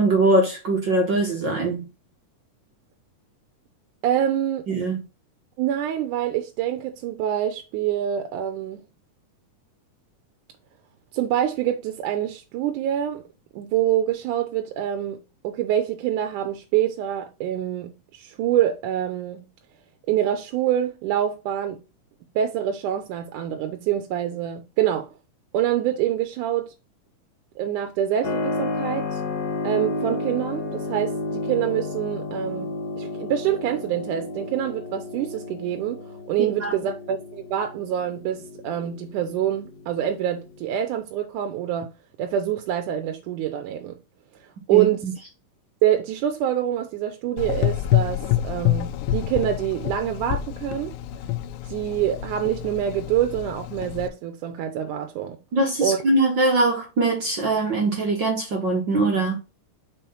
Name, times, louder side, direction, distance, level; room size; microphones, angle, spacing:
voice 1, 0.0-1.8 4.7-5.0 36.4-36.7 44.7-45.1 55.5-59.4, right 2 dB, 55° right, 1.3 m, -22 dB
voice 2, 4.0-4.7 5.6-8.8 11.1-13.2 13.5-15.2 15.4-19.4 20.1-21.8 22.4-25.1 25.5-26.7 27.6-29.2 29.6-41.9 42.2-44.0 44.4-45.1 45.8-50.9 51.6-55.4 55.8-56.0, right 11 dB, 75° right, 2.2 m, -26 dB
Keyboard (musical), 28.2-40.6, left 2 dB, 60° left, 1.0 m, -32 dB
Gurgling / Engine, 47.4-54.1, left 13 dB, 85° left, 2.3 m, -27 dB
5.8 x 4.3 x 5.5 m
omnidirectional pair, 3.8 m